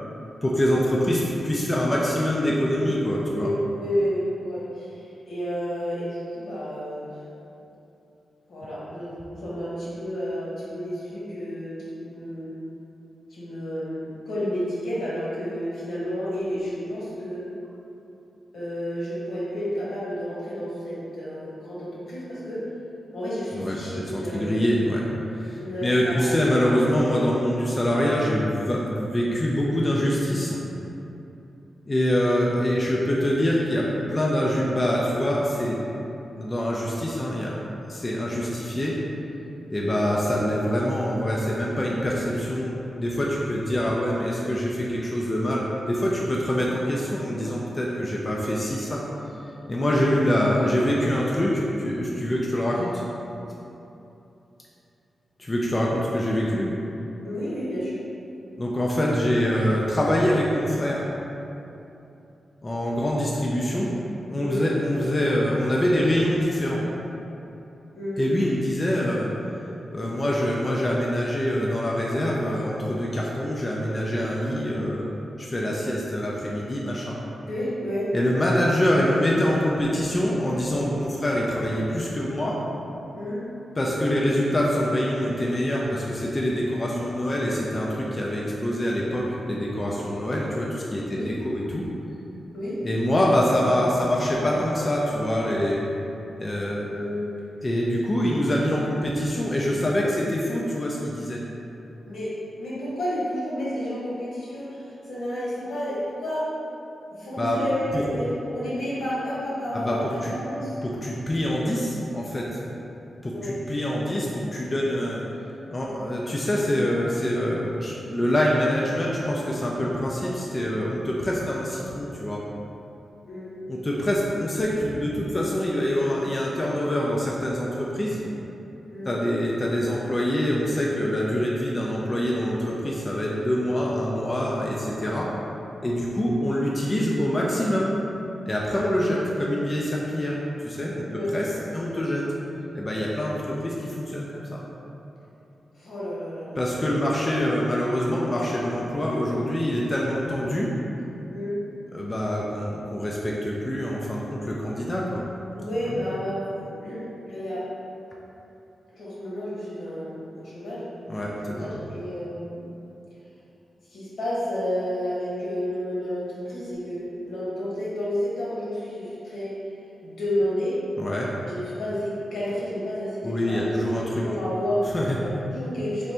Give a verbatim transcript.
Pour que les entreprises puissent faire un maximum d'économies quoi, tu vois? Oui, oui, oui, ouais et heu et du coup, bah, heu, voilà, donc ça m'a un petit peu, heu, un petit peu déçue que qu'ils me qu'ils me, hem, collent une étiquette alors que finalement et et je pense que, heu, je ne pourrais plus être capable de rentrer dans cette, heu, grande entreprise parce que en fait, je suis Ouais, tu as des fichée. sentiers grillés, ouais. Mais, heu, tu sais, malheureusement, moi, dans le monde du salariat, j'ai va vécu beaucoup d'injustices et heu et je peux te dire qu'il y a plein d'inju bah, tu vois, c'est dans l'injustice, hein, il y a c'est injustifié et bah, ça l'est vraiment en vrai. C'est même pas une perception. Des fois, tu peux te dire: «Ah ouais, mais est-ce que j'ai fait quelque chose de mal?» Des fois, tu peux te remettre en question en te disant: «Peut-être que j'ai pas fait ci, ça» et moi, j'ai eu la j'ai vécu un truc, tu tu veux que je te le raconte? Tu veux que je te raconte ce que j'ai vécu? Oui, oui, bien sûr. Donc en fait, j'ai, heu, travaillé avec mon frère en grande distribution. On Mmh mh. faisait on faisait, heu, on avait des rayons différents et Mmh. lui, il me disait, heu heu: «Moi, je moi, j'ai aménagé, heu, dans la réserve, heu, entre deux cartons, j'ai aménagé un lit, heu, je fais la sieste l'après-midi, machin» Oui, oui. et le manager, il me mettait en compétition en disant que mon frère, il travaillait plus que moi Mmh. parce que les résultats de son rayon étaient meilleurs, parce que c'était les décorations de Noël et c'était un truc qui avait explosé à l'époque, les décorations de Noël, tu vois? Tout ce qui était Oui. déco et tout Oui. et moi, bah, ça va ça marchait pas tant que ça, tu vois? Les heu Mmh. et du coup, il nous a mis en compétition et je savais que c'était faux, tu vois? Ce qu'il disait. Mais mais pourquoi de toujours mettre les gens en compétition? Ça n'a rien c'est pas pourquoi faut faut Bah, les mettre pour les on est payé par heure, pas par, ah bah, heu, pour que tu performance? pour que tu te plies en dix en fait. Pour que tu te Ouais. plies en dix, pour que tu donnes, heu, en heu, tu sais, c'est, heu c'est, heu, ch le line management, je pense que c'est un peu le principe, c'est, heu, on te presse un citron, tu vois? Mmh. On te presse on sait que de toute façon, il va y avoir il y a un turnover dans certaines entreprises. Tu Mmh. as des tu as des employés, on sait que la durée de vie d'un employé dans l'entreprise, ça va être deux mois, un mois et cetera et du coup, on l'utilise au maximum et après on le jette comme une vieille serpillière, tu sais? On te Oui. presse et on te jette et bah, il y a plein d'entreprises qui fonctionnent comme ça. Oh là là là là. Parce que le marché, heu, malheureusement, le marché de l'emploi aujourd'hui, il est tellement tendu, Mmh. heu, bah, qu'on qu'on respecte plus en fin de compte le candidat, quoi, tout Oui, simplement. bah, là, il y a en ce moment, je suis en en chômage, Ouais, au tu chômage et hem, ce qui se passe, heu, avec, heu, le monde de l'entreprise, c'est que dans dans le sec dans le secteur où je suis, je suis très demandée. ouais, Je ne suis pas assez qualifiée, je n'ai pas assez oui, il y a d'expérience, toujours un truc. pour avoir voilà, toujours quelque chose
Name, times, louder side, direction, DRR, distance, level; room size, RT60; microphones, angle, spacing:
voice 1, 0.4-3.5 23.5-23.7 24.1-25.1 25.4-30.6 31.9-35.8 36.4-37.6 37.9-39.0 39.7-49.0 49.7-53.0 55.4-56.7 58.6-61.1 62.6-63.9 64.3-66.8 68.2-69.3 69.9-75.1 75.4-77.2 78.1-82.6 83.8-91.8 92.8-95.8 96.4-96.9 97.6-101.4 107.4-107.6 107.9-108.1 109.7-110.0 110.2-110.3 110.8-112.6 113.2-115.2 115.7-122.4 123.7-128.2 129.1-135.3 135.8-137.9 138.5-141.0 141.3-141.5 141.7-142.3 142.7-144.6 146.6-150.7 151.9-155.2 155.9-156.0 161.1-161.8 171.0-171.3 173.2-174.3 174.9-175.2, equal, 20° left, -4 dB, 0.3 m, -25 dB
voice 2, 3.3-7.2 8.5-11.7 12.0-12.5 13.3-17.5 18.5-22.7 23.1-24.5 25.5-26.3 39.8-40.0 57.2-58.0 64.4-64.7 67.9-68.2 77.5-78.1 83.2-83.4 91.0-91.3 92.5-92.8 96.8-97.3 102.0-106.5 107.1-110.8 113.3-113.6 123.2-123.5 128.9-129.1 141.0-141.3 145.7-146.6 151.3-151.6 155.5-157.7 159.0-160.8 161.2-162.7 163.9-169.5 170.0-170.8 171.4-174.9 175.2-176.1, equal, 75° left, -8 dB, 1.1 m, -31 dB
3.3 x 2.5 x 4.2 m, 2.9 s
wide cardioid pair, 155°, 0 cm